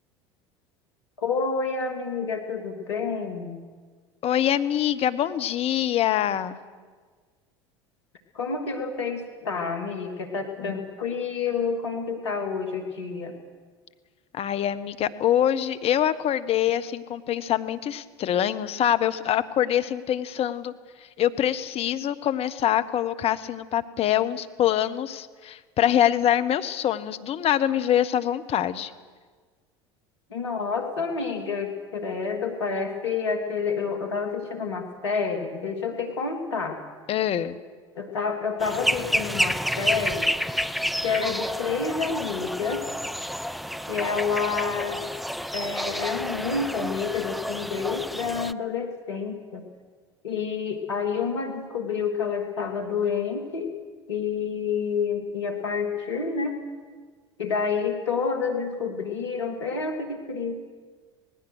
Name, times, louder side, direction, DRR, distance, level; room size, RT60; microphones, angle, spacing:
voice 1, 1.2-3.6 8.3-13.4 30.3-36.8 37.9-40.3 41.0-42.8 43.9-45.0 45.5-49.6 50.2-53.7 54.1-56.6 57.4-60.6, left 5 dB, 85° left, 4 dB, 2.7 m, -29 dB
voice 2, 4.2-6.6 14.3-28.9 37.1-37.6, left 11 dB, 45° left, 11 dB, 1.2 m, -24 dB
sound 1, 38.6-48.5, equal, ahead, 0.6 m, -29 dB
25.5 x 19.0 x 6.5 m, 1.5 s
hypercardioid pair, 75°, 14 cm